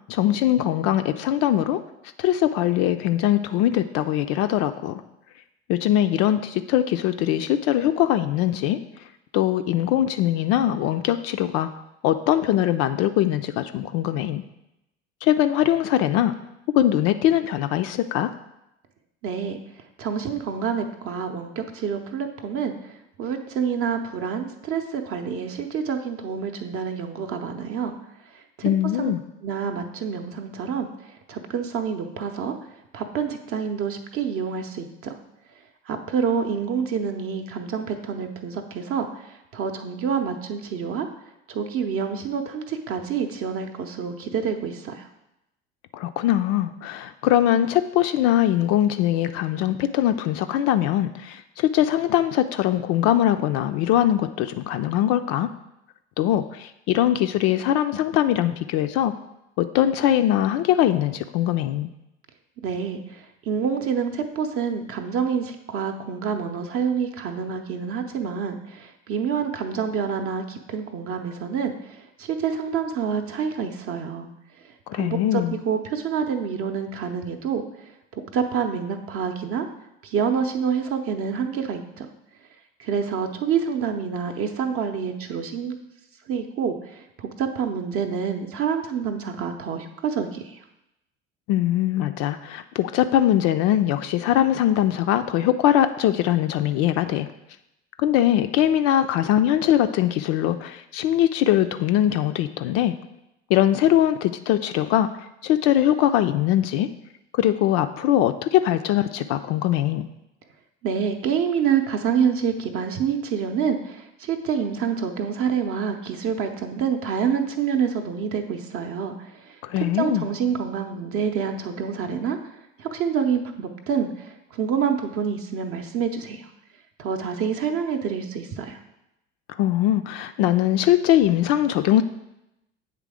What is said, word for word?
정신건강 앱 상담으로 스트레스 관리에 굉장히 도움이 됐다고 얘기를 하더라고. 요즘에 이런 디지털 기술들이 실제로 효과가 있는지, 또 인공지능이나 원격 치료가 어떤 변화를 만들고 있는지가 좀 궁금해. 최근 활용 사례나 혹은 눈에 띄는 변화가 있을까? 네, 정신건강 앱과 원격 치료 플랫폼은 우울증이나 불안, 스트레스 관리에 실질적인 도움을 준다는 연구가 많아요. 챗봇 음, 상담이나 맞춤 명상처럼 접근성이 높아서 바쁜 직장인도 쉽게 이용할 수 있죠. 앞으로 인공지능이 감정 패턴을 분석해서 더 정교한 맞춤 치료와 조기 위험 신호 탐지까지 지원할 것으로 기대되고 있어요. 그렇구나. 그러면 챗봇이나 인공지능이 감정 패턴을 분석한다면 실제 상담사처럼 공감을 하거나 위로하는 것도 좀 가능한 걸까? 또 이런 기술이 사람 상담이랑 비교해서 어떤 차이나 한계가 있는지 궁금해. 네, 인공지능 챗봇은 감정인식과 공감 언어 사용이 가능하기는 하지만 미묘한 감정 변화나 깊은 공감에서는 실제 상담사와 차이가 있어요. 그래, 반복적이고 표준화된 위로는 가능해도 복잡한 맥락 파악이나 비언어 신호 해석에는 한계가 있죠. 그래서 초기 상담이나 일상 관리에 주로 신경 쓰이고 복잡한 문제는 사람 상담사가 더 효과적이에요. 음, 맞아. 복잡한 문제는 역시 사람 상담사가 더 효과적이라는 점이 이해가 돼. 근데 게임이나 가상현실 같은 기술로 심리 치료를 돕는 경우도 있던데, 이런 새로운 디지털 치료가 실제로 효과가 있는지, 그리고 앞으로 어떻게 발전할지가 궁금해. 네, 게임이나 가상현실 기반 심리치료는 실제 임상 적용 사례와 기술 발전 등 다양한 측면에서 논의되고 있어요. 특정 그래. 정신건강 문제에 대한 적용 사례나 혁신적인 방법 등 궁금한 부분이 있으면 말씀해 주세요. 더 자세히 설명해 드릴 수 있어요. 어, 나는 실제 임상 적용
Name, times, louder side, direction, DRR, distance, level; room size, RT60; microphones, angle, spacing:
voice 1, 0.1-1.8 2.2-4.9 5.7-8.8 9.3-11.7 12.0-14.4 15.2-16.3 16.7-18.3 28.6-29.2 45.9-55.5 56.2-59.1 59.6-61.9 74.9-75.6 91.5-97.3 98.0-102.9 103.5-105.1 105.4-106.9 107.3-110.1 119.6-120.3 129.6-132.0, left 12 dB, 45° left, 10 dB, 0.4 m, -21 dB
voice 2, 19.2-19.6 20.0-22.8 23.2-27.9 28.6-28.7 29.0-29.1 29.4-30.9 31.3-32.5 32.9-35.1 35.9-39.1 39.5-41.1 41.5-45.1 62.6-74.3 74.9-77.6 78.3-79.7 80.0-82.1 82.8-85.8 86.3-86.8 87.2-90.4 110.8-119.1 119.5-122.4 122.8-126.4 127.0-128.8, right 7 dB, 40° right, 5 dB, 0.7 m, -27 dB
8.2 x 3.4 x 4.8 m, 0.88 s
figure-of-eight pair, 65°, 35 cm